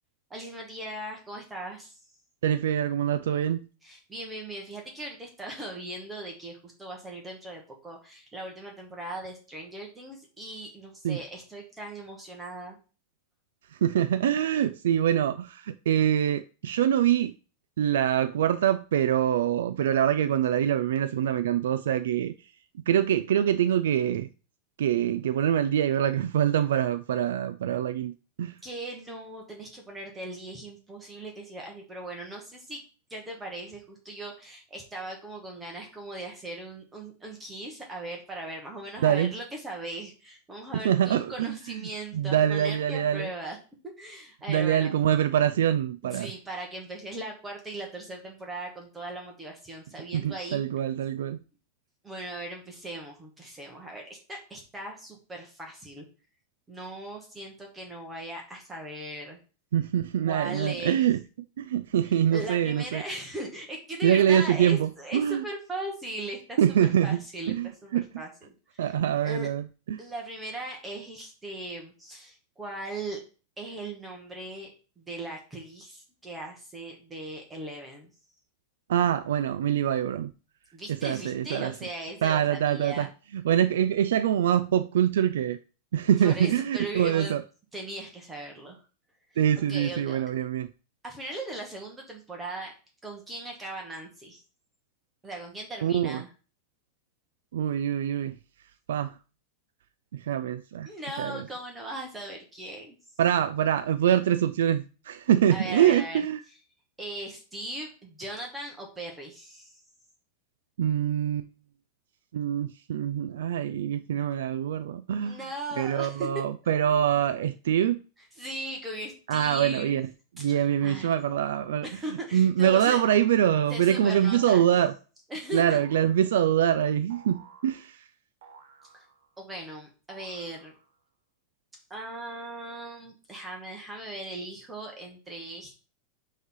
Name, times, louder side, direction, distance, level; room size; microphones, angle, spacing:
voice 1, 0.3-2.0 3.8-12.8 28.6-32.8 33.1-43.6 44.0-44.9 46.1-50.6 52.0-56.0 56.7-59.4 60.3-61.0 62.1-67.5 67.8-68.8 69.2-69.5 70.0-73.2 73.6-74.7 75.0-78.1 80.7-83.1 86.2-87.3 87.7-88.8 89.7-90.2 91.0-92.7 93.0-94.4 95.2-96.3 100.8-103.0 105.5-106.2 107.0-109.8 115.2-116.3 118.4-120.0 120.4-121.1 121.8-123.0 123.7-124.7 125.3-125.8 128.9-129.0 129.4-130.7 131.9-135.8, right 1 dB, 10° right, 1.1 m, -39 dB
voice 2, 2.4-3.6 11.0-11.2 13.7-17.3 17.8-22.3 22.9-24.3 24.8-28.6 39.0-39.3 40.7-43.3 44.5-46.3 50.1-51.4 59.7-61.2 61.6-63.0 64.0-65.4 66.6-68.2 68.8-70.0 78.9-80.3 80.9-81.7 82.2-83.1 83.3-85.6 85.9-87.4 89.4-90.7 95.8-96.2 97.5-98.3 98.9-99.1 100.1-100.9 101.2-101.5 103.2-106.4 110.8-111.5 112.3-115.4 115.8-118.0 119.3-120.1 120.4-121.9 122.3-124.9 125.5-128.1, right 10 dB, 85° right, 0.4 m, -25 dB
sound 1, 121.3-121.9 122.9-123.4 124.3-124.9 125.6-126.2 127.1-127.8 128.4-129.4 130.1-130.9, right 6 dB, 65° right, 1.4 m, -53 dB
6.4 x 3.1 x 5.5 m
supercardioid pair, 180°, 0 cm